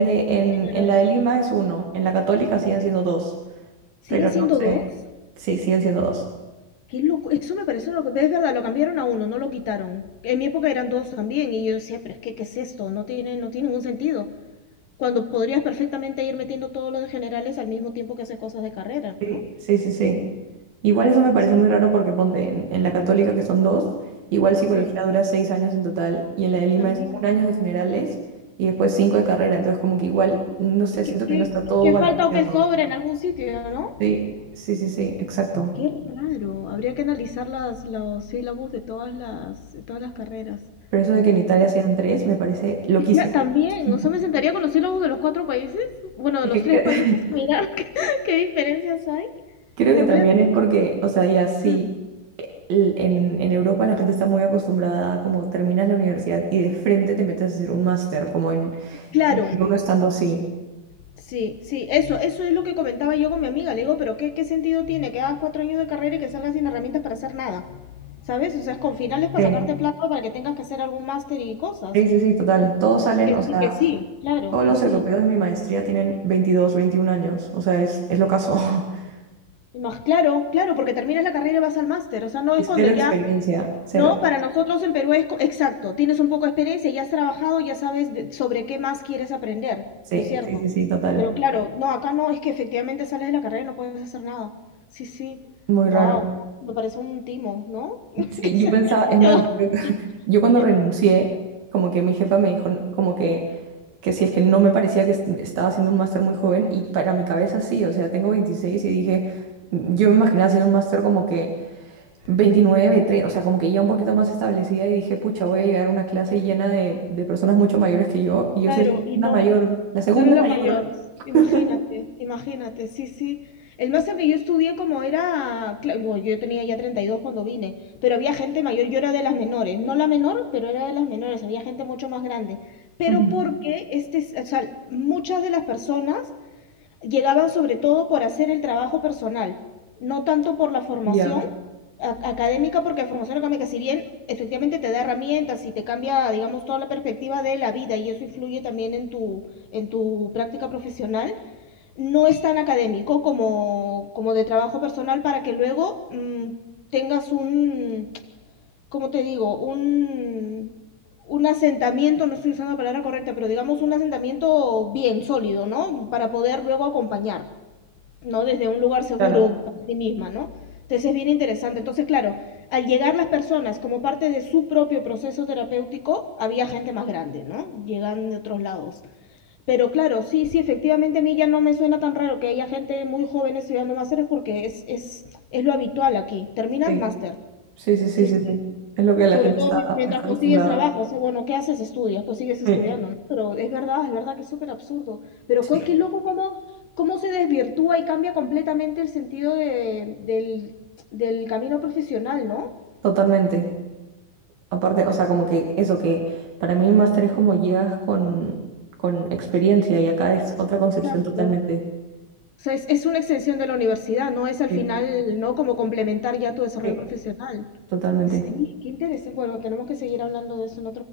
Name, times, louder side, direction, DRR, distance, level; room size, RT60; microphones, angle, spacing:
voice 1, 0.0-3.3 4.1-4.8 5.4-6.3 19.2-19.4 19.7-20.3 20.8-23.9 24.3-28.1 28.6-32.6 34.0-34.3 34.6-35.8 40.9-43.2 43.9-44.0 46.4-47.2 49.8-51.8 52.4-60.5 69.4-69.6 71.9-73.7 74.5-79.1 82.6-84.1 90.1-91.3 95.7-96.3 98.2-101.3 101.7-103.6 104.0-109.4 109.7-111.5 112.3-120.8 121.3-121.7 133.1-133.4 141.1-141.4 169.2-169.4 186.9-187.0 187.8-188.6 189.0-189.8 190.2-190.8 192.7-192.8 203.0-203.7 204.7-208.6 209.0-211.8 214.7-214.8 216.8-216.9 217.9-218.5, right 6 dB, 80° right, 2 dB, 4.4 m, -20 dB
voice 2, 4.1-4.9 6.9-14.3 15.0-19.4 24.7-24.9 26.8-27.3 31.1-31.6 31.8-33.9 35.5-40.6 43.0-47.0 47.3-49.3 49.9-50.3 51.6-51.9 59.1-59.6 61.3-67.7 68.0-72.0 73.3-74.6 74.9-75.0 79.7-83.1 83.9-89.9 90.1-90.5 91.2-94.5 94.9-95.4 95.8-96.2 96.6-99.5 99.8-100.0 100.5-100.7 118.7-119.5 120.2-120.9 121.2-123.4 123.8-127.8 128.0-132.6 133.0-136.3 137.0-139.6 140.0-141.5 142.0-149.4 149.7-151.4 152.0-156.5 156.9-158.1 158.9-160.7 161.3-167.5 168.2-169.6 169.9-170.5 170.9-172.4 172.7-179.0 179.7-185.2 185.5-187.4 188.2-188.3 189.3-195.2 195.5-196.6 197.0-200.7 201.1-202.7 211.0-211.6 212.6-217.7 218.5-221.0, left 8 dB, 75° left, 8 dB, 2.8 m, -24 dB
26.5 x 19.0 x 9.3 m, 1.1 s
omnidirectional pair, 4.1 m